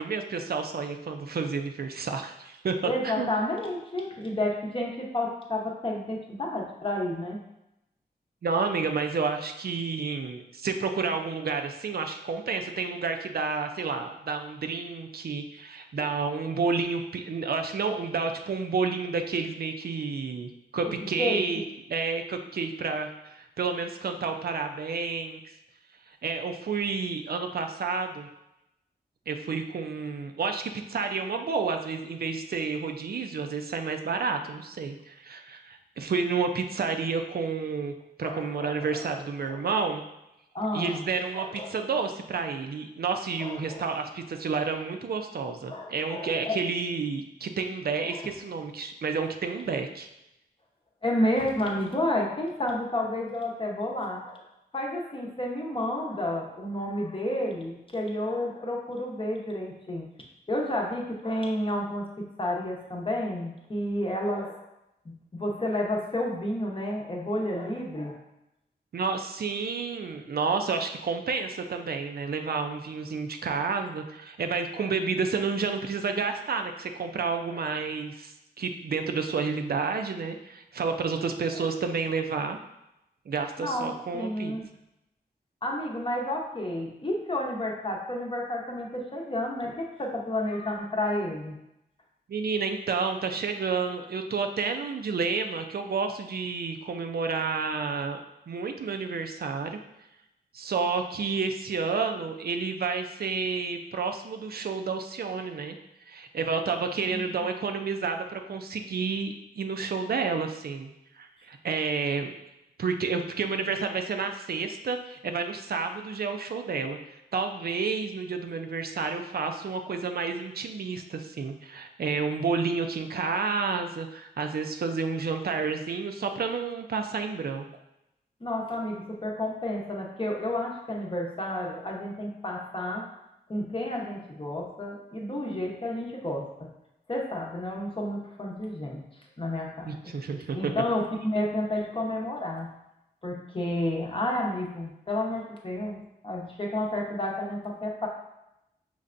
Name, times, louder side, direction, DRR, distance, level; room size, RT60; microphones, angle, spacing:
voice 1, 0.0-3.3 8.4-21.6 21.9-25.4 26.2-28.3 29.3-40.0 40.7-50.1 68.9-82.6 83.3-84.5 92.3-98.2 98.5-99.8 100.5-105.8 106.1-110.9 111.2-112.3 112.8-117.0 117.3-127.7 139.8-140.7, right 5 dB, 65° right, 6 dB, 0.4 m, -30 dB
voice 2, 2.8-7.4 20.8-20.9 21.2-21.4 38.2-39.6 40.5-41.1 41.3-41.7 43.4-43.9 45.7-46.6 48.1-48.3 51.0-54.4 54.7-60.1 60.5-62.1 62.4-64.6 65.0-68.2 70.7-70.8 74.7-74.9 77.5-77.6 83.6-84.7 85.6-91.6 107.0-107.3 128.4-133.1 133.5-136.7 137.1-139.0 139.4-140.0 140.5-142.7 143.2-148.1, left 1 dB, 30° left, -1 dB, 0.8 m, -31 dB
5.3 x 3.2 x 2.5 m, 0.87 s
wide cardioid pair, 85°, 17 cm